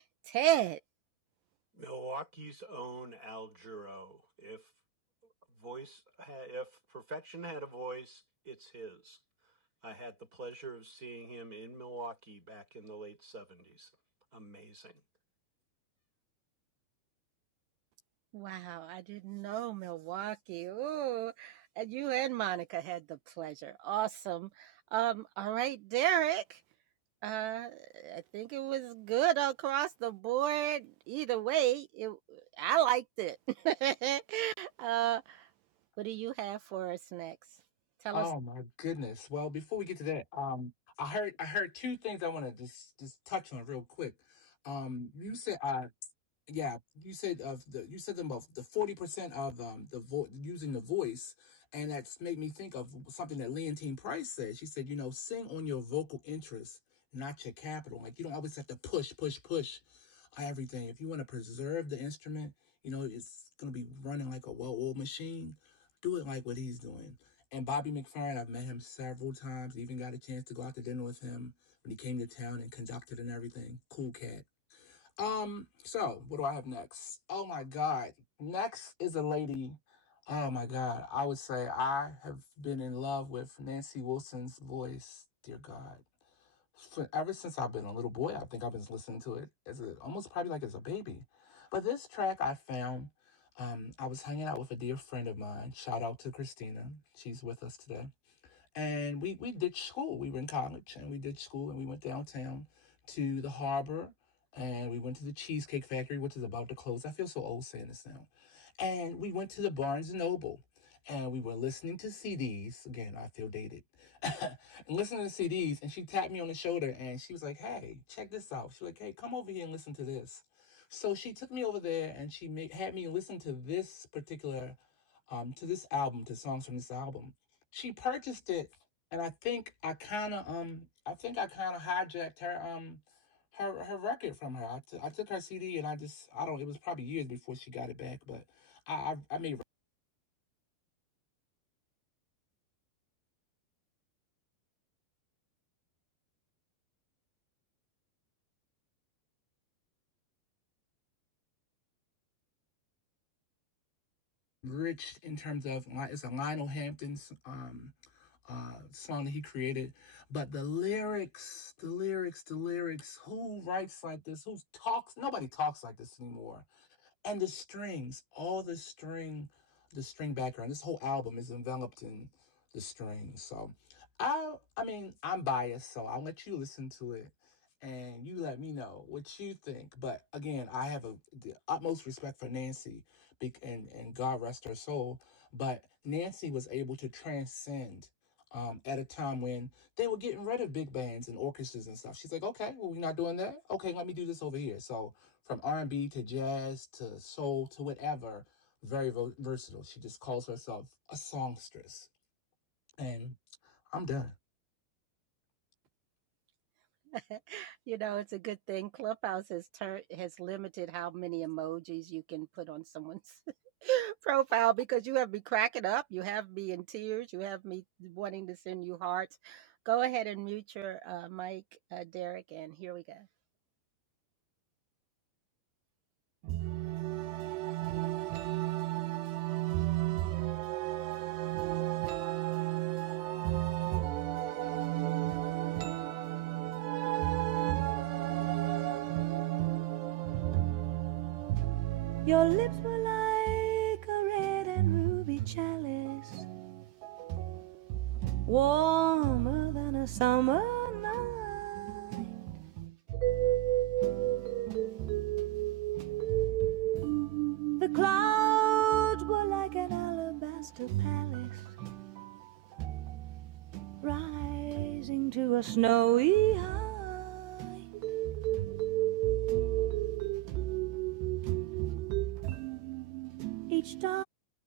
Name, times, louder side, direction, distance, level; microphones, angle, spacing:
voice 1, 0.3-0.8 18.3-26.6 27.2-35.5 36.0-37.4 38.0-38.3 207.1-213.2 213.8-221.6 221.9-223.2 226.4-274.2, right 15 dB, 80° right, 2.6 m, -32 dB
voice 2, 1.7-4.7 5.5-9.2 9.8-13.9 14.3-15.0, right 2 dB, 20° right, 6.2 m, -45 dB
voice 3, 38.1-40.7 41.0-44.1 44.4-45.9 46.5-56.8 57.1-59.8 60.1-62.5 62.8-63.3 63.6-65.6 66.0-67.2 67.5-71.5 71.8-74.4 74.7-78.1 78.4-79.8 80.3-86.0 86.8-93.1 93.6-98.1 98.5-102.7 103.1-104.1 104.5-110.6 111.1-120.4 120.7-124.8 125.3-127.3 127.7-128.7 129.1-133.0 133.5-139.6 154.6-157.9 158.2-166.6 167.2-169.5 169.9-172.3 172.7-177.3 177.8-188.1 188.5-198.4 198.8-202.1 203.0-203.3 203.9-204.3, left 5 dB, 70° left, 6.6 m, -38 dB
omnidirectional pair, 5.3 m